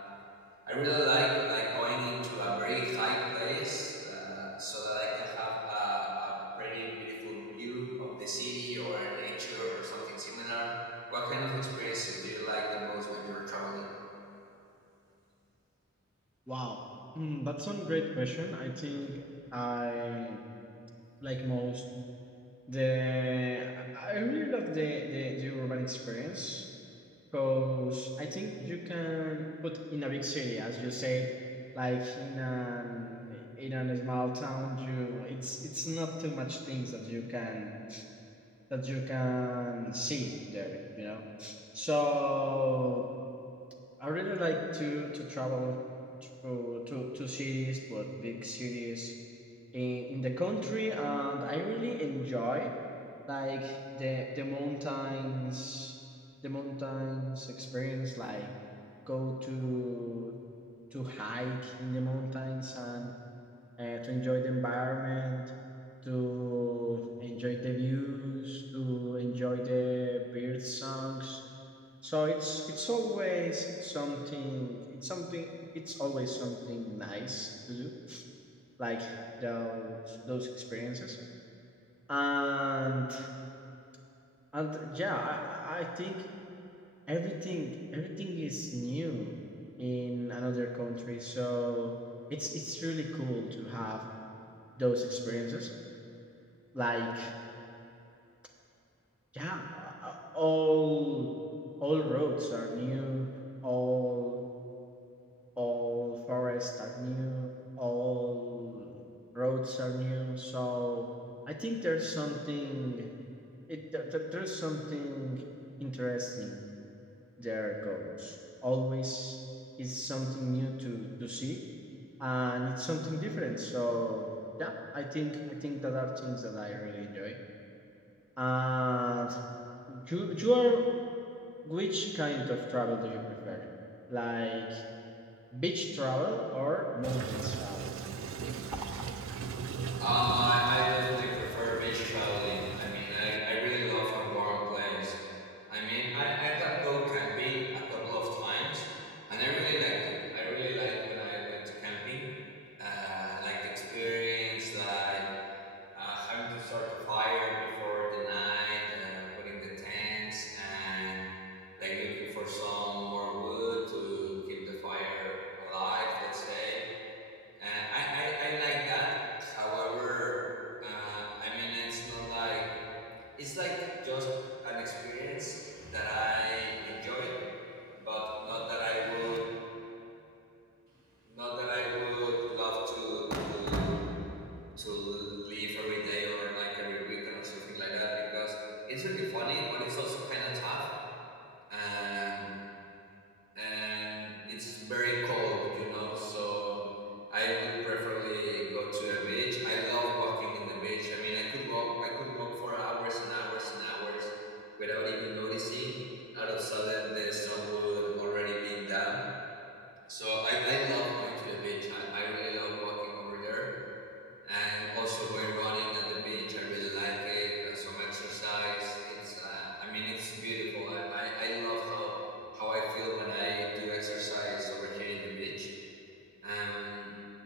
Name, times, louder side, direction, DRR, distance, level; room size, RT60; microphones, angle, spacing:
voice 1, 0.7-10.7 11.1-13.9 140.0-145.2 145.7-148.9 149.3-152.3 152.8-155.3 155.9-161.2 161.8-166.8 167.6-170.4 170.8-172.7 173.4-174.3 174.6-177.4 178.0-179.4 181.3-184.0 184.8-188.6 188.9-190.9 191.7-192.5 193.6-196.8 197.3-204.3 204.8-206.0 206.3-209.2 210.1-213.7 214.4-222.2 222.5-225.7 226.4-227.1, right 1 dB, 40° right, -4 dB, 1.6 m, -34 dB
voice 2, 16.5-16.8 17.1-19.2 19.5-20.4 21.2-21.8 22.7-26.7 27.3-31.3 31.7-38.0 38.7-43.1 44.0-45.8 46.4-49.1 49.7-52.8 53.3-55.9 56.4-58.5 59.1-60.4 60.9-63.1 63.8-65.5 66.0-71.4 72.0-78.2 78.8-81.2 82.1-83.3 84.5-86.3 87.1-89.3 89.8-92.0 92.3-94.0 94.8-95.7 96.7-97.3 99.3-101.3 101.8-104.5 105.6-109.0 109.3-111.1 111.5-113.1 113.7-115.4 115.8-116.6 117.4-118.4 118.6-119.4 119.8-121.6 122.2-124.3 124.6-127.4 128.4-129.4 129.9-130.9 131.6-133.7 134.1-134.8 135.5-137.9 138.7-139.1, equal, 5° right, 0 dB, 0.6 m, -34 dB
Toilet flush, 137.0-143.4, right 6 dB, 70° right, 0.3 m, -39 dB
8.1 x 6.8 x 8.1 m, 2.7 s
head